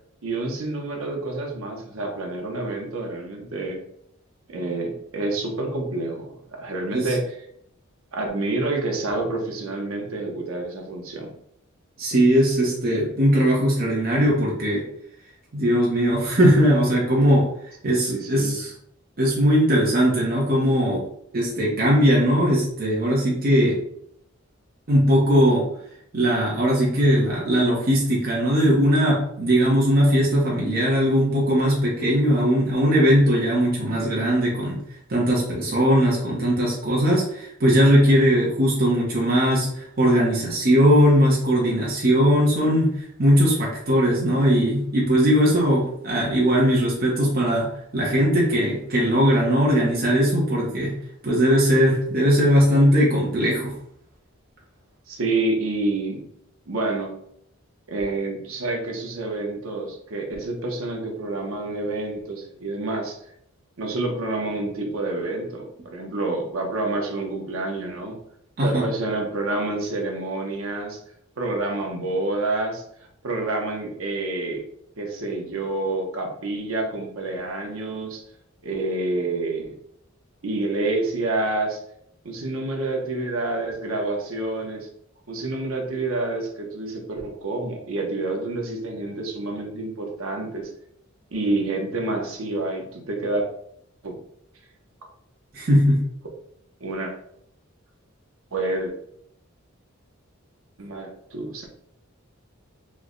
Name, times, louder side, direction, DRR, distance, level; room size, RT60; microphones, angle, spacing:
voice 1, 0.2-3.8 4.5-7.4 8.1-11.3 18.1-18.6 55.1-56.2 56.7-57.1 57.9-63.2 63.8-68.2 68.6-71.0 71.4-72.8 73.2-74.6 75.0-78.2 78.6-79.7 80.4-81.8 82.2-84.9 85.3-90.7 91.3-93.5 94.0-94.1 96.8-97.1 98.5-98.9 100.8-101.7, right 2 dB, 85° right, 1 dB, 0.8 m, -28 dB
voice 2, 12.0-14.8 15.5-17.5 17.8-18.7 19.2-21.0 21.3-23.8 24.9-25.6 26.1-34.8 35.1-47.7 47.9-50.9 51.2-53.7 68.6-68.8 95.5-96.0, equal, 45° right, -4 dB, 0.8 m, -19 dB
3.2 x 2.1 x 3.7 m, 0.72 s
head